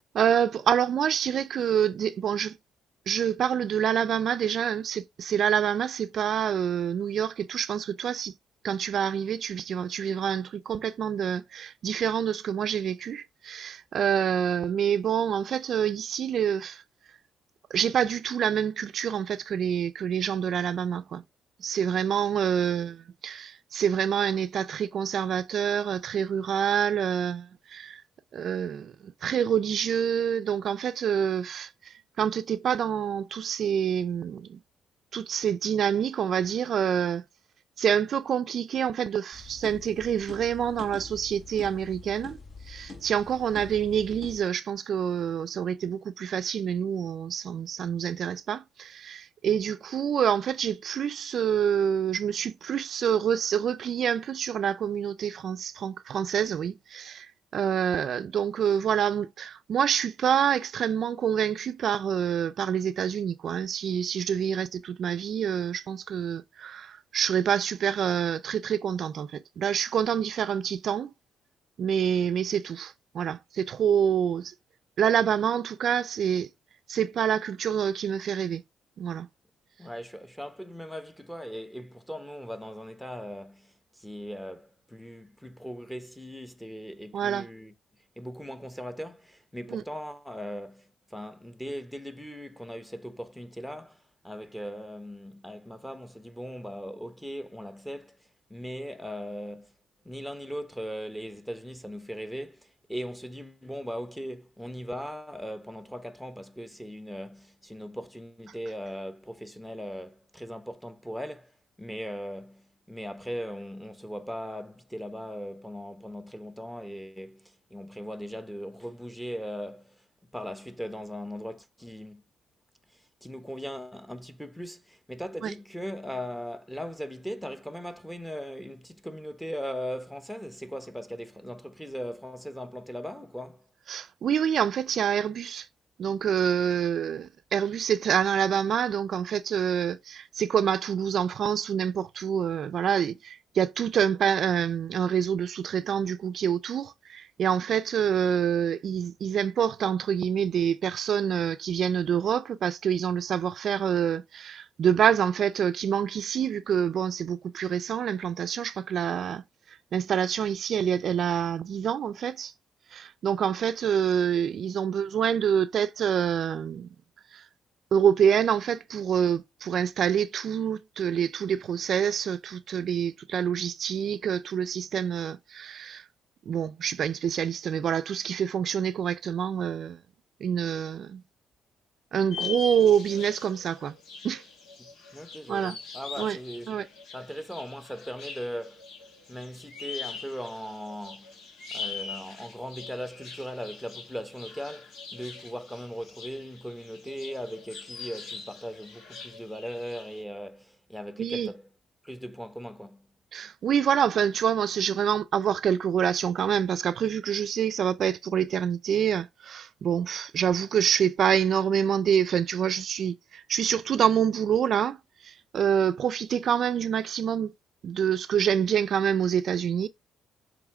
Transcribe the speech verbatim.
Euh, pour- alors moi, je dirais que des- bon, je, je parle de l'Alabama déjà. Hein, c'est c'est l'Alabama, c'est pas euh, New York et tout. Je pense que toi, si quand tu vas arriver, tu vivras, tu vivras un truc complètement de- différent de ce que moi j'ai vécu. Euh, mais bon, en fait, euh, ici, le- j'ai pas du tout la même culture en fait que les que les gens de l'Alabama, quoi. C'est vraiment euh, c'est vraiment un État très conservateur, euh, très rural. Euh, euh, très religieux. Donc en fait, euh, quand t'es pas dans tous ces, toutes ces dynamiques, on va dire, euh, c'est un peu compliqué en fait de f- s'intégrer vraiment dans la société américaine. Si encore on avait une église, je pense que euh, ça aurait été beaucoup plus facile, mais nous, on- ça, ça nous intéresse pas. Et du coup, euh, en fait, j'ai plus, euh, je me suis plus euh, re- repliée un peu sur la communauté France, fran- française, oui. Euh, donc euh, voilà, m- moi je suis pas extrêmement convaincue par, euh, par les États-Unis, quoi. Hein. Si, si je devais y rester toute ma vie, euh, je pense que je serais pas super euh, très très contente en fait. Là, je suis contente d'y faire un petit temps, mais mais c'est tout. Voilà, c'est trop. L'Alabama en tout cas, c'est c'est pas la culture euh, qui me fait rêver. Voilà. Ouais, je suis, je suis un peu du même avis que toi et, et pourtant nous on va dans un état euh, qui est euh, plus, plus progressiste et, et Voilà. plus et beaucoup moins conservateur. Mais Mm. pourtant, euh, enfin, dès, dès le début qu'on a eu cette opportunité-là, avec, euh, avec ma femme, on s'est dit bon bah ok, on l'accepte, mais euh, ni l'un ni l'autre, euh, les États-Unis, ça nous fait rêver. Et on se dit bon bah ok, on y va euh, pendant trois quatre ans parce que c'est une c'est une opportunité euh, professionnelle euh, très importante pour elle, mais, euh, mais après, on ne se voit pas habiter là-bas euh, pendant, pendant très longtemps et, et on prévoit déjà de rebouger euh, par la suite dans un endroit qui, qui nous convient un petit peu plus. Mais toi, tu as Ouais. dit que euh, là où vous habitez, tu arrives quand même à trouver une, une petite communauté euh, française. C'est quoi? C'est parce qu'il y a des fr- entreprises euh, françaises implantées là-bas ou quoi? Oui, oui, en fait, il y a Airbus. Donc, euh, Airbus est en Alabama, donc en fait, euh, c'est comme à Toulouse en France ou n'importe où. Euh, voilà, il y a tout un, pa- un, un réseau de sous-traitants du coup qui est autour. Et en fait, euh, ils, ils importent entre guillemets des personnes euh, qui viennent d'Europe parce qu'ils ont le savoir-faire euh, de base en fait euh, qui manque ici, vu que bon, c'est beaucoup plus récent l'implantation. Je crois que la l'installation ici, elle, est- elle a dix ans en fait. Donc en fait, euh, ils ont besoin de têtes euh, européennes en fait pour euh, pour installer toutes les tous les process, toutes les toute la logistique, euh, tout le système. Euh, bon, je suis pas une spécialiste, mais voilà tout ce qui fait fonctionner correctement euh, une euh, un gros business comme ça quoi. Ok, je vois. Voilà. Ah bah Ouais, c'est ouais, c'est intéressant, au moins ça te permet de, même si tu es un peu en, euh, en grand décalage culturel avec la population locale, de pouvoir quand même retrouver une communauté avec qui euh, tu partages beaucoup plus de valeurs et, euh, et avec lesquelles tu as oui. plus de points communs, quoi. Oui, voilà, enfin, tu vois, moi, c'est je veux vraiment avoir quelques relations quand même, parce qu'après, vu que je sais que ça va pas être pour l'éternité, euh, bon, pff, j'avoue que je fais pas énormément des, enfin, tu vois, je suis, je suis surtout dans mon boulot là, euh, profiter quand même du maximum de ce que j'aime bien quand même aux États-Unis.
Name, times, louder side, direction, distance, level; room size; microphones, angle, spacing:
voice 1, 0.0-2.6 3.1-8.3 8.6-16.8 17.7-21.2 21.6-28.0 28.3-34.6 35.1-37.2 37.8-42.4 42.7-71.1 71.8-74.5 75.0-76.5 76.9-78.6 79.0-79.3 87.1-87.5 89.7-89.8 125.4-125.5 133.9-135.7 136.0-162.5 162.9-166.9 167.3-167.5 167.9-176.1 176.5-180.0 180.4-181.2 182.1-184.0 184.2-184.4 185.5-185.8 186.2-186.4 186.7-186.9 201.2-201.5 203.3-215.0 215.2-217.5 217.8-219.9, right 8 dB, 60° right, 0.4 m, -27 dB
sound 1, 39.3-44.4, left 4 dB, 50° left, 2.1 m, -45 dB
voice 2, 79.8-87.7 88.2-98.2 98.5-99.7 100.0-111.5 111.8-120.0 120.3-122.2 122.9-133.6 184.8-186.8 187.1-188.8 189.3-191.4 191.7-201.7 202.0-203.1, equal, ahead, 1.0 m, -39 dB
sound 2, 182.3-200.2, left 4 dB, 80° left, 1.8 m, -42 dB
7.2 x 3.1 x 4.8 m
cardioid pair, 90°, 0 cm